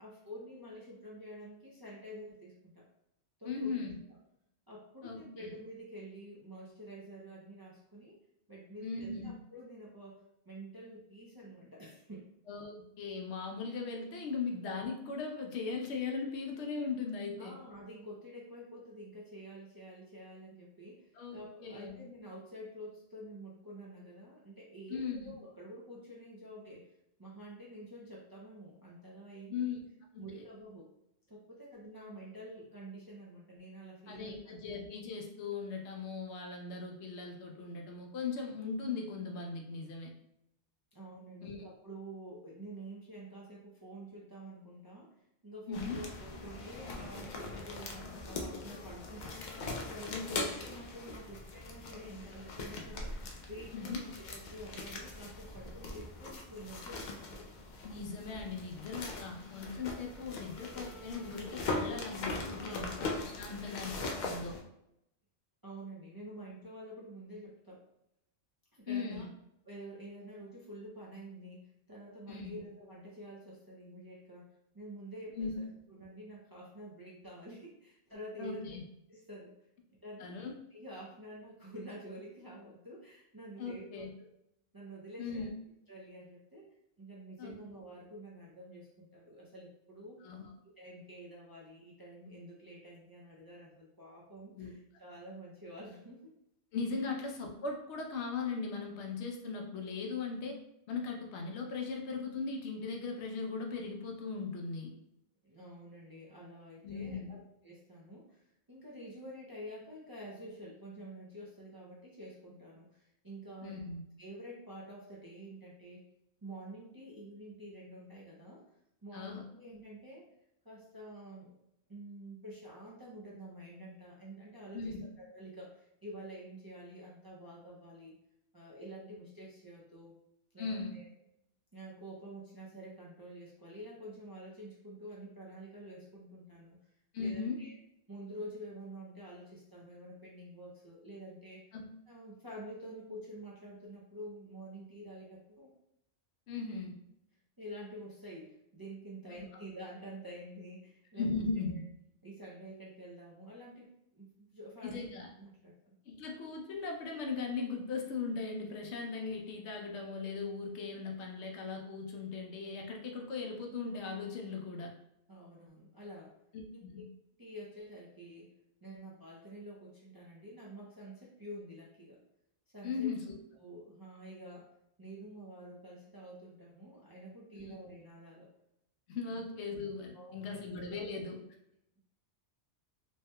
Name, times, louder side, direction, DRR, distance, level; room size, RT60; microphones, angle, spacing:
voice 1, 0.0-2.9 3.4-3.9 4.7-8.2 8.5-12.2 17.4-29.7 30.2-30.9 31.3-34.5 40.9-49.4 49.9-57.5 62.6-62.9 65.6-67.8 68.7-69.3 69.6-78.7 79.1-79.5 80.0-80.3 80.7-84.1 84.7-85.5 85.9-86.7 87.0-90.2 90.8-96.3 96.9-97.0 105.4-107.4 107.6-113.7 114.2-116.0 116.4-118.6 119.0-120.2 120.6-121.6 121.9-128.1 128.5-130.2 130.5-131.1 131.7-137.8 138.1-141.6 142.1-145.7 147.6-151.3 151.7-151.8 152.2-155.1 155.4-155.9 165.3-166.4 167.4-168.5 168.8-172.2 172.7-173.1 173.6-174.7 175.0-178.5 179.3-179.4 180.1-180.6 180.9-181.0, right 1 dB, 30° right, -6 dB, 0.4 m, -48 dB
voice 2, 3.4-3.9 5.0-5.5 8.8-9.3 12.5-17.6 21.2-22.0 24.9-25.3 29.5-29.9 30.1-30.4 34.1-40.1 41.4-41.6 45.7-46.0 50.1-50.5 53.7-54.0 57.8-64.6 68.9-69.3 72.3-72.6 75.3-75.6 78.4-78.8 80.2-80.5 83.6-84.1 85.2-85.5 87.4-87.6 90.2-90.5 94.6-94.7 96.7-100.6 100.9-104.9 106.8-107.4 113.6-114.0 119.1-119.5 124.7-125.0 130.6-131.0 137.1-137.6 141.7-141.9 146.5-147.0 149.3-149.4 151.2-151.8 154.8-155.3 156.1-164.9 166.5-167.1 172.8-173.4 177.5-177.8 179.1-181.4, left 4 dB, 80° left, 2 dB, 0.9 m, -38 dB
sound 1, 45.7-64.6, left 2 dB, 55° left, 0.5 m, -41 dB
3.2 x 2.7 x 2.2 m, 0.80 s
omnidirectional pair, 1.2 m